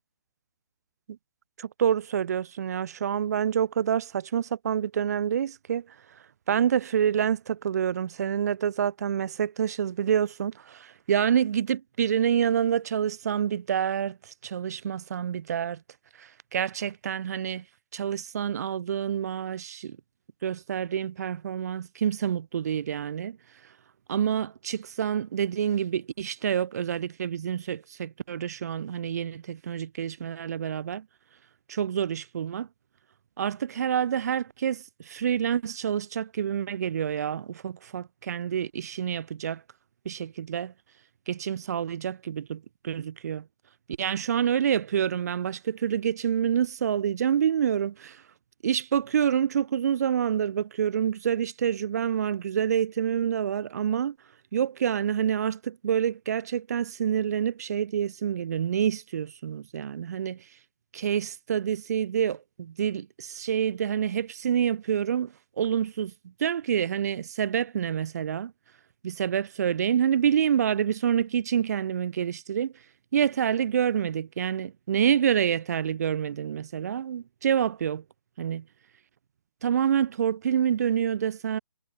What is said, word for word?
Çok doğru söylüyorsun ya. Şu an bence o kadar saçma sapan bir dönemdeyiz ki ben de freelance takılıyorum. Seninle de zaten meslektaşız biliyorsun. Yani gidip birinin yanında çalışsam bir dert, çalışmasam bir dert. Gerçekten hani çalışsan aldığın maaş, gösterdiğin performans kimse mutlu değil yani. Ama çıksan dediğin gibi işte yok. Özellikle bizim sek- sektörde şu an hani yeni teknolojik gelişmelerle beraber çok zor iş bulmak. Artık herhalde herkes freelance çalışacak gibime geliyor ya. Ufak ufak kendi işini yapacak bir şekilde geçim sağlayacak gibi dur- gözüküyor. Yani şu an öyle yapıyorum ben. Başka türlü geçimimi nasıl sağlayacağım bilmiyorum. İş bakıyorum, çok uzun zamandır bakıyorum. Güzel iş tecrübem var, güzel eğitimim de var ama yok yani hani artık böyle gerçekten sinirlenip şey diyesim geliyor. Ne istiyorsunuz yani? Hani case study'siydi, dil şeydi hani hepsini yapıyorum. Olumsuz. Diyorum ki hani sebep ne mesela? Bir sebep söyleyin. Hani bileyim bari bir sonraki için kendimi geliştireyim. Yeterli görmedik. Yani neye göre yeterli görmedin mesela? Cevap yok. Hani tamamen torpil mi dönüyor desem?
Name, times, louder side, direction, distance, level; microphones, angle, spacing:
voice 1, 1.6-5.9 6.5-15.8 16.2-17.6 17.9-20.0 20.4-23.4 24.1-31.1 31.7-32.7 33.4-39.6 40.0-40.7 41.3-43.5 44.0-48.2 48.6-54.2 54.5-60.5 60.9-66.1 66.4-68.5 69.0-72.7 73.1-78.0 78.4-78.6 79.6-81.6, right 8 dB, 45° right, 1.3 m, -27 dB
figure-of-eight pair, 135°, 12 cm